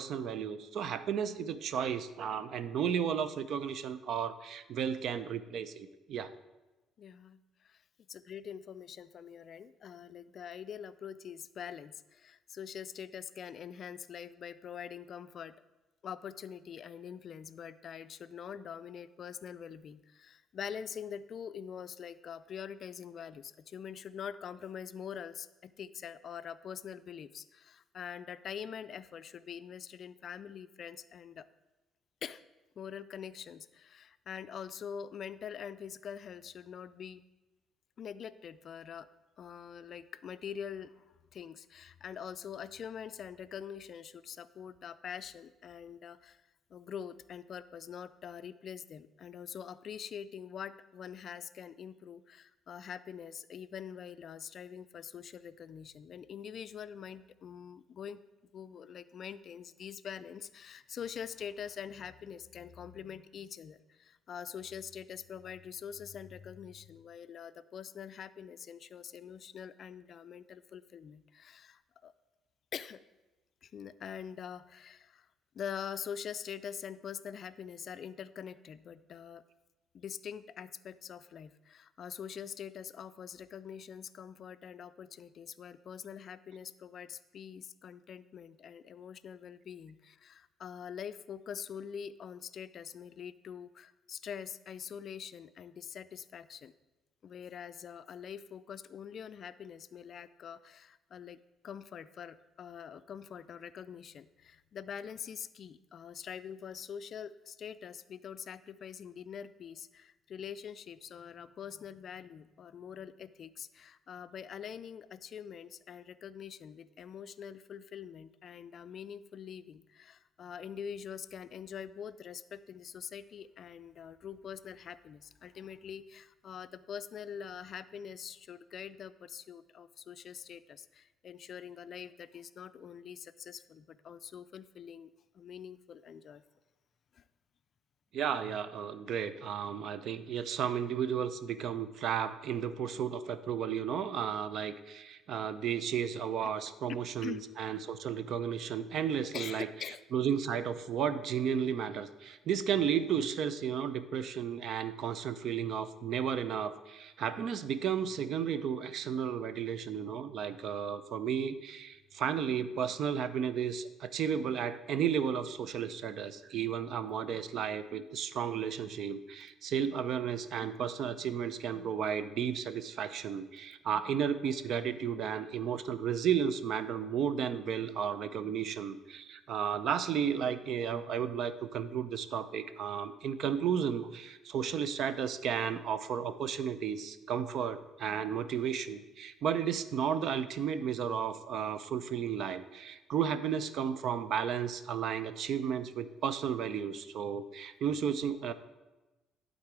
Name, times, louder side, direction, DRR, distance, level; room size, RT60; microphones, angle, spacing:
voice 1, 0.0-6.3 138.1-149.7 150.1-198.5, right 8 dB, 65° right, 13 dB, 0.5 m, -33 dB
voice 2, 7.0-7.8 8.1-15.5 16.0-31.5 32.2-32.4 32.8-37.2 38.0-39.1 39.4-46.4 46.7-58.2 58.5-72.1 72.7-73.0 73.6-75.3 75.5-79.4 79.9-96.7 97.2-136.4 137.1-137.2 146.9-147.4 149.3-150.0, left 8 dB, 50° left, 14 dB, 0.3 m, -44 dB
11.5 x 4.0 x 4.8 m, 1.1 s
cardioid pair, 115°, 0 cm